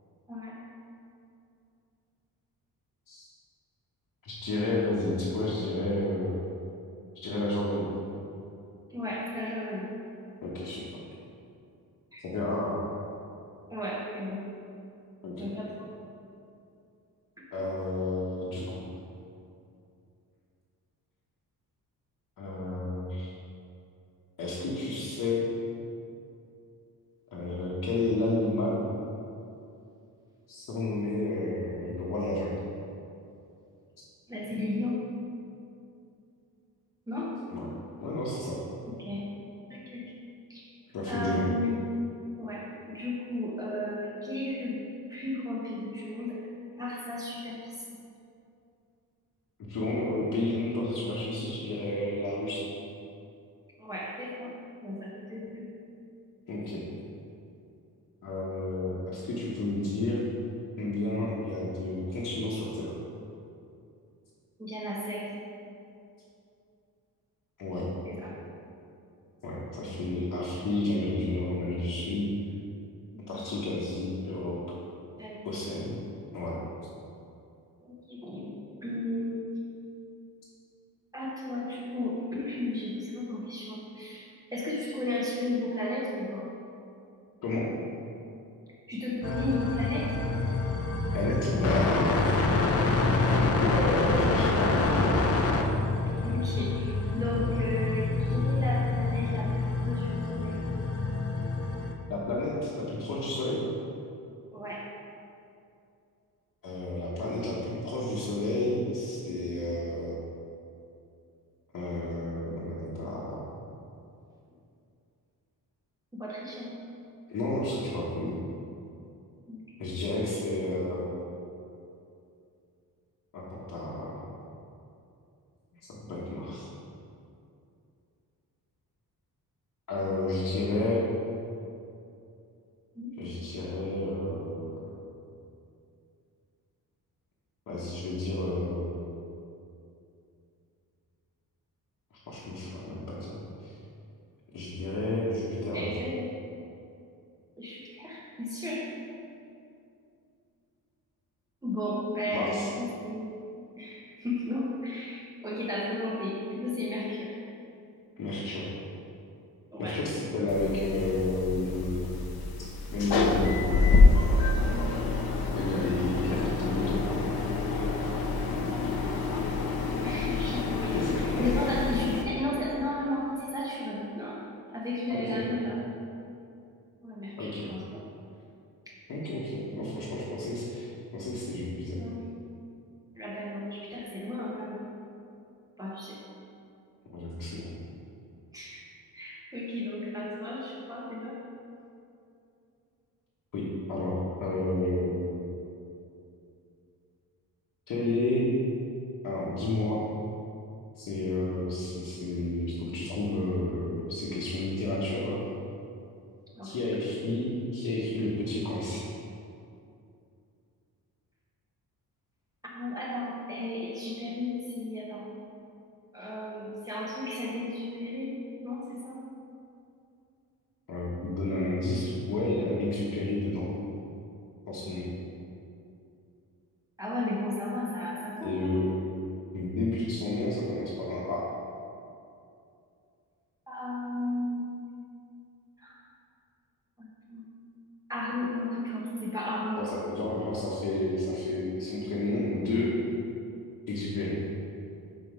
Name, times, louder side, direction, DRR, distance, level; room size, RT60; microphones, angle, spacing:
voice 1, 4.2-6.4 7.2-7.9 10.4-10.8 12.2-12.9 15.2-15.5 17.5-18.9 22.4-23.3 24.4-25.4 27.3-28.8 30.5-32.6 37.5-37.7 38.0-38.6 40.9-41.4 49.7-52.7 56.5-56.8 58.2-60.2 60.8-62.9 67.6-67.9 69.4-72.3 73.3-74.6 75.4-75.9 76.3-76.6 87.4-87.7 91.1-92.3 93.3-95.2 102.1-103.6 106.6-110.2 111.7-113.4 117.3-118.3 119.8-121.1 123.3-124.2 125.8-126.7 129.9-131.1 133.2-134.8 137.7-139.0 142.3-143.7 144.5-146.0 152.3-152.7 158.2-158.7 159.8-162.1 162.9-163.9 165.5-167.2 170.9-171.7 175.1-175.5 177.4-177.7 179.1-182.0 187.1-187.7 193.5-195.5 197.9-198.5 199.2-200.0 201.0-205.4 206.6-209.0 220.9-223.7 224.7-225.1 228.4-228.9 229.5-231.4 239.8-243.0 243.9-244.4, left 2 dB, 55° left, -7 dB, 1.1 m, -31 dB
voice 2, 8.9-9.9 12.1-12.2 13.7-14.4 15.4-15.9 17.4-17.7 34.3-35.0 37.1-37.3 38.9-39.3 39.7-40.0 40.5-40.6 41.1-41.8 42.4-44.8 45.1-46.4 46.8-47.9 53.8-54.5 54.8-55.7 64.6-65.3 68.0-68.4 69.8-70.2 73.1-73.4 75.2-75.4 77.8-78.5 78.8-79.7 81.1-86.5 88.9-90.1 93.2-93.4 96.2-100.6 104.5-104.8 116.1-116.8 119.5-119.6 132.9-133.1 145.7-146.3 147.6-148.9 151.6-153.4 153.8-157.4 159.7-160.0 169.0-174.4 174.7-175.8 177.0-178.0 178.9-179.0 179.3-179.4 179.7-180.6 182.0-182.2 183.1-184.8 185.8-186.2 188.5-188.8 189.1-191.4 206.5-206.9 212.7-215.3 216.1-218.4 218.6-219.2 227.0-228.8 233.7-234.6 235.8-236.0 237.3-237.4 238.1-239.8, left 1 dB, 10° right, -5 dB, 0.9 m, -34 dB
sound 1, 89.2-101.9, left 3 dB, 40° left, 0.6 m, -27 dB
sound 2, 160.5-172.2, left 3 dB, 75° left, 0.8 m, -27 dB
6.3 x 4.5 x 4.9 m, 2.6 s
wide cardioid pair, 160°, 37 cm